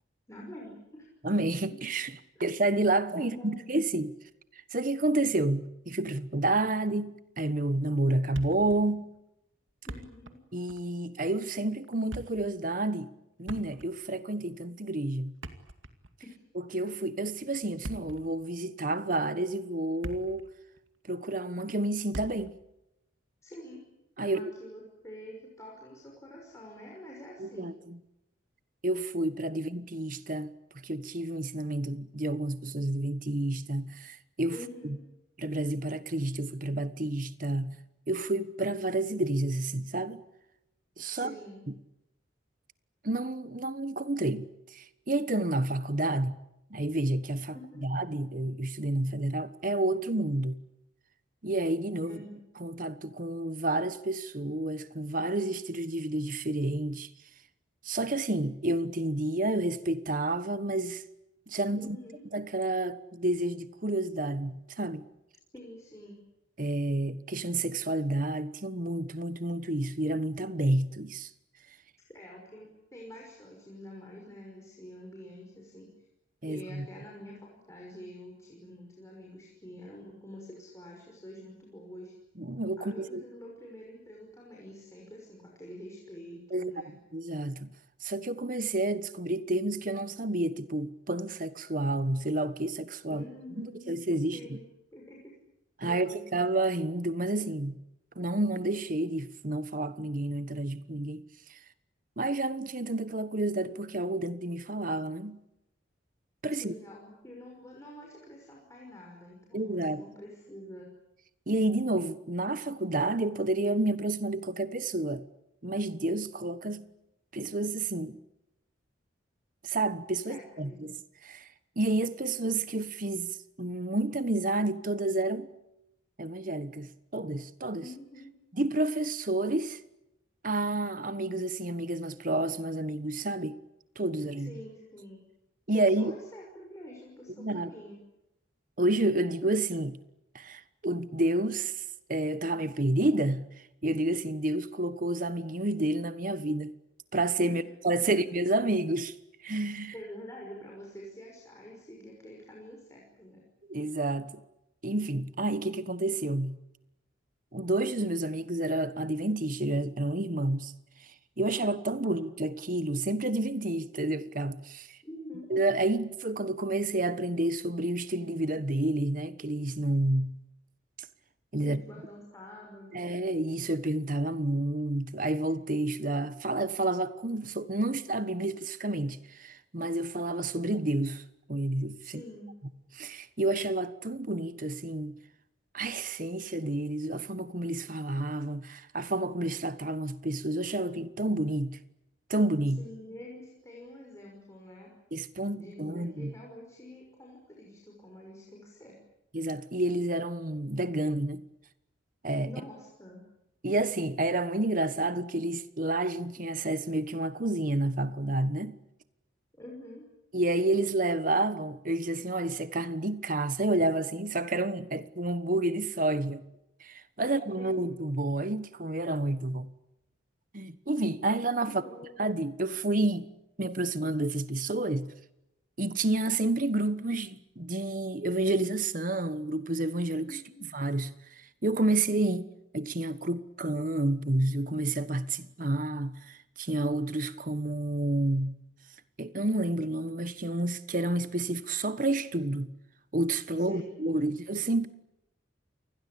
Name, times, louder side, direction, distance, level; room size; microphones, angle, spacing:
voice 1, 0.3-1.1 3.1-3.7 9.9-10.4 16.2-16.4 23.4-23.8 24.2-27.7 34.5-35.0 41.1-41.6 47.5-47.9 52.0-52.3 61.7-62.3 65.5-66.2 72.1-75.9 76.5-82.1 82.8-86.9 93.1-94.0 94.3-94.6 94.9-95.3 95.9-96.2 106.5-110.9 120.3-120.8 127.8-128.3 134.5-135.2 135.7-138.0 147.5-147.6 148.1-148.2 149.9-153.4 165.0-165.5 171.6-173.1 182.0-182.5 192.8-194.9 195.6-198.9 202.5-203.2 209.6-210.1 217.2-217.7 221.7-222.1 230.3-230.7 243.7-244.4, left 1 dB, 15° left, 5.9 m, -47 dB
voice 2, 1.2-2.1 2.4-4.1 4.7-9.1 10.5-13.1 13.4-15.3 16.5-20.4 21.1-22.6 24.2-24.5 27.4-28.0 28.8-30.5 30.8-34.6 34.8-35.0 35.4-37.8 38.1-40.2 41.0-41.3 43.0-46.4 46.7-47.5 47.8-50.6 51.4-52.2 52.6-57.1 57.8-61.0 61.5-62.0 62.3-65.0 66.6-71.3 76.4-76.9 82.4-83.2 86.5-86.7 87.1-87.7 88.0-93.2 93.6-94.6 95.8-97.8 98.2-101.2 101.5-101.6 102.2-105.4 106.4-106.7 109.5-110.0 111.5-115.2 115.6-116.9 117.3-118.2 119.6-120.9 121.2-121.5 121.8-125.5 126.2-127.8 128.5-129.8 130.4-133.6 134.0-134.6 135.7-136.1 137.4-137.7 138.8-140.0 140.3-141.7 142.1-143.4 143.8-146.7 147.1-149.1 149.4-149.9 153.7-154.4 154.8-156.6 157.5-160.7 161.4-165.0 165.5-170.4 171.5-171.8 172.9-181.2 181.5-182.2 182.9-185.2 185.7-191.8 192.3-192.8 195.1-196.3 199.3-201.4 202.2-202.5 203.6-208.8 210.3-216.4 216.8-219.7 220.5-221.8 222.2-223.3 223.6-225.1 225.8-230.4 230.7-231.1 231.4-232.5 232.7-238.6 239.2-242.7 243.1-244.9, right 2 dB, 45° right, 1.2 m, -30 dB
Thump thud, 8.3-8.9 9.1-9.2 9.7-10.4 10.7-10.9 11.8-12.5 13.4-14.1 15.2-16.2 17.6-18.3 19.0-19.2 19.7-20.5 20.7-20.9 22.1-22.6, right 1 dB, 85° right, 2.3 m, -41 dB
28.5 x 21.0 x 8.5 m
head